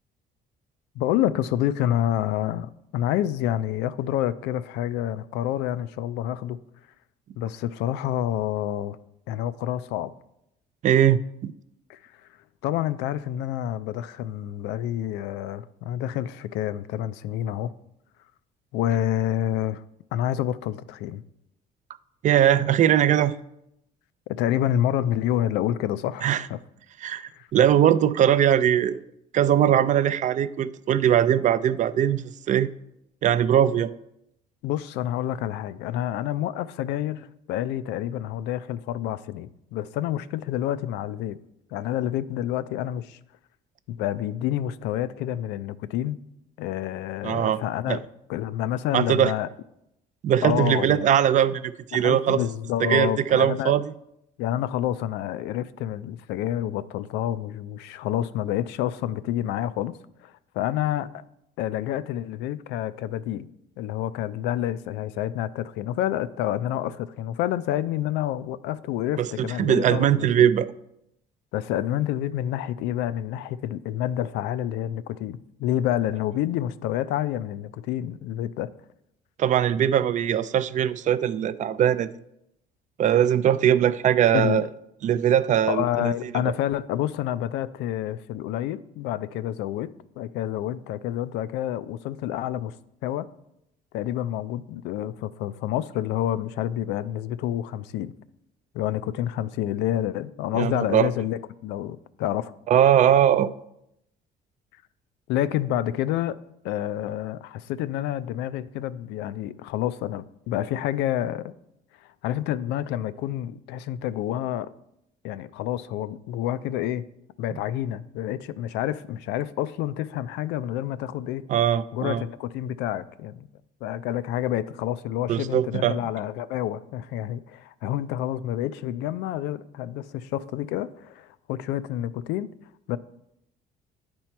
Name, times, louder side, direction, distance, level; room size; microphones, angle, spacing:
voice 1, 1.0-6.6 7.4-9.0 9.3-10.1 11.9-12.0 12.6-17.7 18.7-19.8 20.1-21.2 24.4-26.6 27.2-27.5 34.6-41.4 41.7-43.2 43.9-46.2 46.6-48.0 48.3-49.5 50.4-51.1 51.9-53.7 54.4-59.9 60.2-61.1 61.6-63.5 63.8-70.5 71.5-78.7 84.3-84.6 85.7-92.7 93.0-93.3 93.9-98.1 98.7-102.5 105.3-106.4 106.6-111.5 112.2-114.7 115.2-117.1 117.4-121.4 121.9-123.5 123.8-132.5 132.9-133.0, left 12 dB, 90° left, 0.4 m, -28 dB
voice 2, 10.8-11.5 22.2-23.4 26.2-26.5 27.0-29.0 29.3-32.7 33.2-33.9 47.2-47.6 47.9-48.0 48.9-49.3 50.2-52.4 52.8-53.9 69.2-70.7 79.4-82.1 83.0-84.7 85.0-86.1 100.5-101.1 102.7-103.5 121.5-122.2 125.3-126.0, right 10 dB, 45° right, 0.4 m, -21 dB
9.3 x 4.4 x 4.5 m
cardioid pair, 110°, 17 cm